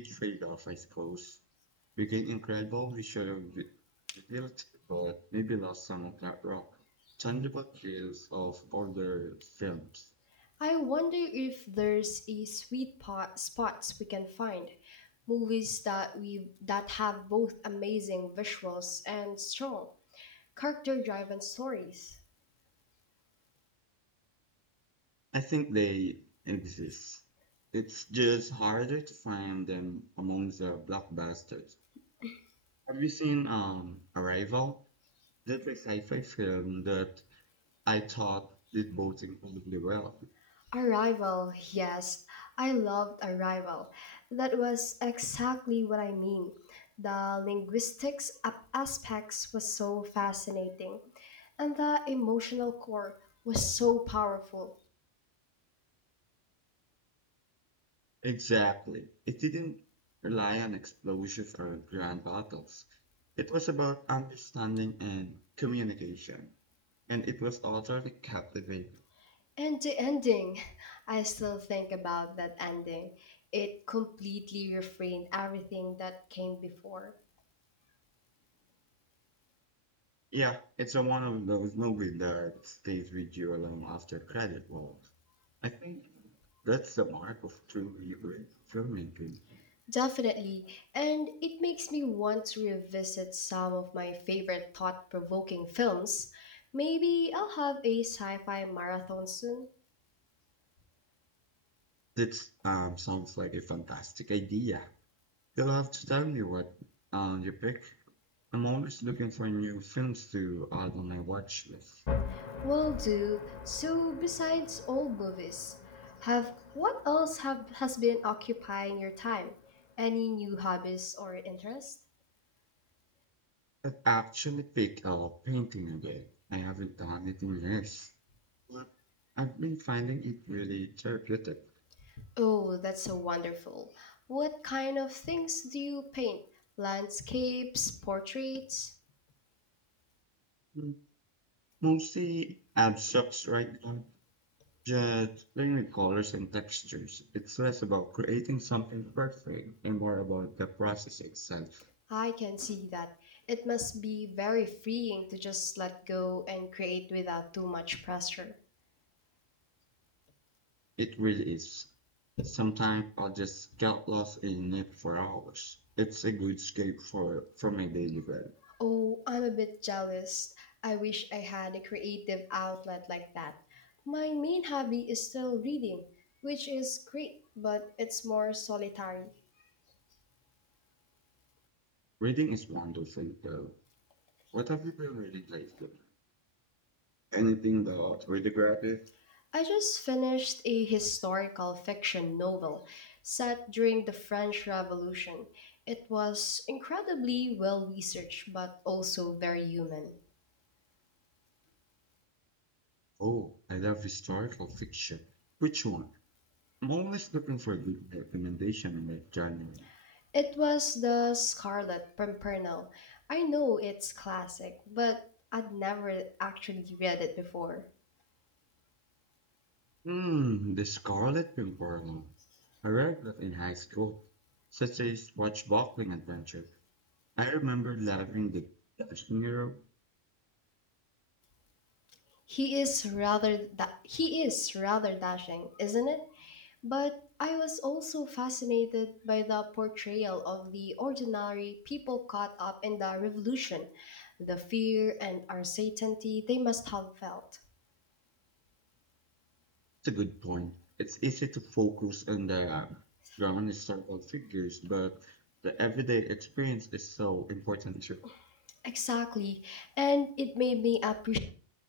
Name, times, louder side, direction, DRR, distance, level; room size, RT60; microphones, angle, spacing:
voice 1, 0.0-1.4 2.0-3.7 4.3-4.5 4.9-6.6 7.2-10.1 25.3-26.2 26.5-27.2 27.7-31.7 32.9-34.7 35.5-37.1 37.9-38.4 38.7-40.1 58.2-59.8 60.2-62.8 63.4-66.5 67.1-68.9 80.3-85.0 85.6-86.0 86.6-89.4 102.2-104.9 105.6-106.7 107.1-107.9 108.5-112.0 123.8-128.1 128.7-128.9 129.4-131.6 140.7-140.9 141.8-142.5 142.8-144.1 144.9-145.3 145.6-151.8 161.0-161.8 162.5-168.5 182.2-183.7 184.5-185.9 187.3-189.0 203.2-205.2 205.6-206.1 206.8-209.8 220.0-222.3 222.8-224.1 224.7-226.7 227.4-228.6 229.0-229.8 250.0-250.7 251.0-253.0 253.4-255.4 255.6-258.2, right 2 dB, 20° right, 12 dB, 0.4 m, -33 dB
voice 2, 10.6-19.9 20.1-22.2 32.2-32.4 40.7-53.1 53.5-54.7 69.6-77.1 89.9-99.7 112.3-119.5 120.0-121.9 132.4-136.4 136.8-138.9 152.1-158.6 162.4-162.5 168.8-176.0 176.4-177.3 177.6-179.3 189.5-200.1 210.0-215.2 215.5-217.8 232.5-237.1 237.4-247.4 253.3-253.4 258.2-258.4 258.8-261.4, left 5 dB, 90° left, 8 dB, 1.8 m, -33 dB
sound 1, 112.1-120.1, left 5 dB, 40° left, 0.7 m, -42 dB
13.5 x 11.0 x 2.8 m, 0.38 s
omnidirectional pair, 1.3 m